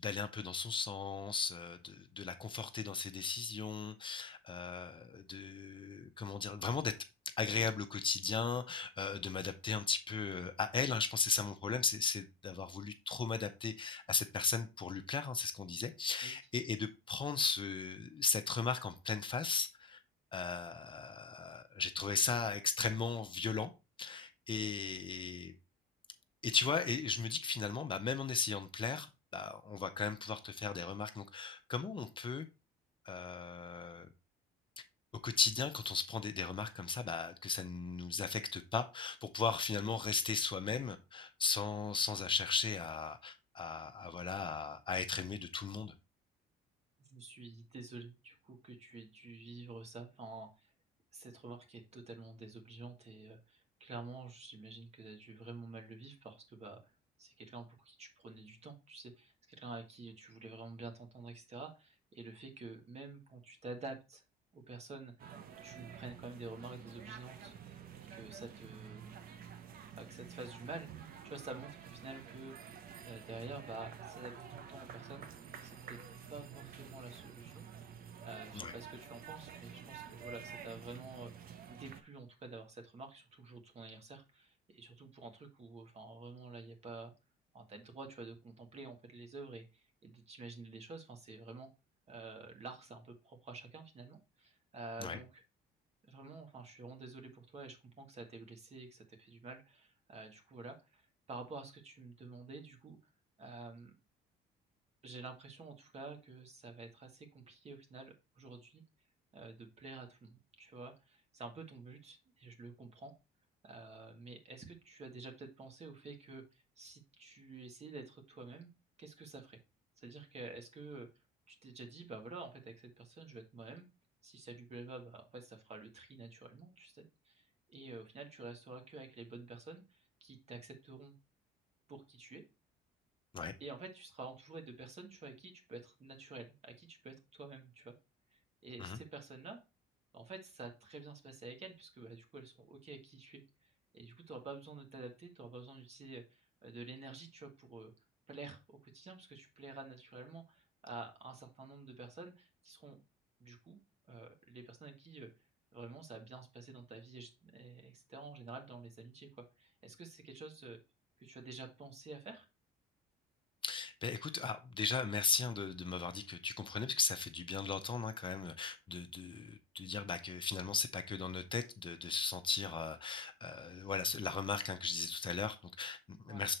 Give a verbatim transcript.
d'aller un peu dans son sens, heu, de de la conforter dans ses décisions, heu, de comment dire? Vraiment d'être agréable au quotidien, heu, de m'adapter un petit peu, heu, à elle, hein. Je pense que c'est ça mon problème, c'est c'est d'avoir voulu trop m'adapter à cette personne pour lui plaire, hein, c'est ce qu'on disait Oui. et et de prendre ce cette remarque en pleine face, heu, j'ai trouvé ça extrêmement violent et et tu vois? Et je me dis que finalement, bah, même en essayant de plaire, bah, on va quand même pouvoir te faire des remarques. Donc comment on peut, heu, au quotidien, quand on se prend des des remarques comme ça, bah, que ça ne nous affecte pas, pour pouvoir finalement rester soi-même sans sans à chercher à à à voilà, à à être aimé de tout le monde? Je suis désolé du coup que tu aies dû vivre ça. Enfin, cette remarque est totalement désobligeante et heu, clairement, j'imagine que tu as dû vraiment mal le vivre parce que, bah, c'est quelqu'un pour qui tu prenais du temps, tu sais? C'est quelqu'un avec qui tu voulais vraiment bien t'entendre et cetera et le fait que même quand tu t'adaptes aux personnes, tu prennes quand même des remarques désobligeantes et que ça te bah, que ça te fasse du mal, tu vois? Ça montre au final que, heu, derrière, bah, s'adapter tout le temps aux personnes, c'est peut-être pas forcément la solution. Heu, je sais Ouais. pas ce que tu en penses, mais je pense que voilà, ça t'a vraiment, heu, déplu en tout cas d'avoir cette remarque, surtout le jour de son anniversaire et surtout pour un truc où, enfin vraiment là, il y a pas enfin tu as le droit, tu vois, de contempler en fait les œuvres et et de t'imaginer des choses. Enfin, c'est vraiment, heu, l'art, c'est un peu propre à chacun finalement. Heu, Ouais. donc vraiment, enfin, je suis vraiment désolé pour toi et je comprends que ça t'ait blessé et que ça t'ait fait du mal. Heu, du coup, voilà. Par rapport à ce que tu me demandais, du coup, hem, j'ai l'impression en tout cas que ça va être assez compliqué au final aujourd'hui, heu, de plaire à tout le monde, tu vois? C'est un peu ton but et je le comprends, heu, mais est-ce que tu as déjà peut-être pensé au fait que si tu essayais d'être toi-même, qu'est-ce que ça ferait? C'est-à-dire que est-ce que, heu, tu t'es déjà dit: «Bah, voilà, en fait, avec cette personne, je vais être moi-même. Si ça lui plaît pas, bah, en fait, ça fera le tri naturellement», tu sais? Et heu, au final, tu resteras qu'avec les bonnes personnes qui t'accepteront pour qui tu es Ouais. et en fait, tu seras entouré de personnes, tu vois, avec qui tu peux être naturel, à qui tu peux être toi-même, tu vois? Et Mmh. ces personnes-là, en fait, ça va très bien se passer avec elles puisque, bah, du coup, elles seront OK avec qui tu es et du coup, tu auras pas besoin de t'adapter, tu auras pas besoin d'utiliser, heu, de l'énergie, tu vois, pour, heu, plaire au quotidien puisque tu plairas naturellement à un certain nombre de personnes qui seront, du coup, heu, les personnes avec qui, heu, vraiment ça va bien se passer dans ta vie et gé et et en général dans les amitiés, quoi. Est-ce que c'est quelque chose, heu, que tu as déjà pensé à faire? Beh, écoute, ah, déjà merci, hein, de de m'avoir dit que tu comprenais parce que ça fait du bien de l'entendre, hein, quand même, de de de dire, bah, que finalement c'est pas que dans nos têtes, de de se sentir, heu heu, voilà, ce la remarque, hein, que je disais tout à l'heure donc m Ouais. merci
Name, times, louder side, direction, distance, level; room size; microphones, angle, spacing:
voice 1, 0.0-6.9 7.4-20.0 20.3-23.7 24.0-25.5 26.4-29.1 29.3-32.5 33.1-34.1 35.2-45.9 78.5-78.7 95.0-95.2 133.3-133.5 138.8-139.0 163.6-176.5, left 5 dB, 30° left, 0.6 m, -37 dB
voice 2, 47.1-50.7 51.1-56.9 57.2-64.2 64.5-65.3 65.6-69.2 69.9-72.7 73.1-75.3 75.6-76.0 76.3-77.6 78.2-87.1 87.5-91.7 92.1-95.4 96.0-101.0 101.3-103.0 103.4-103.9 105.0-108.8 109.3-113.1 113.6-118.7 119.0-119.6 120.0-121.1 121.5-123.9 124.2-131.1 131.9-132.4 133.6-137.9 138.3-139.6 140.1-147.9 148.3-153.0 153.4-153.8 154.1-155.3 155.7-160.8 161.2-162.4 176.3-176.4, right 3 dB, 40° right, 1.7 m, -50 dB
sound 1, 65.2-82.0, right 8 dB, 60° right, 0.9 m, -50 dB
6.5 x 4.0 x 4.4 m
cardioid pair, 110°, 17 cm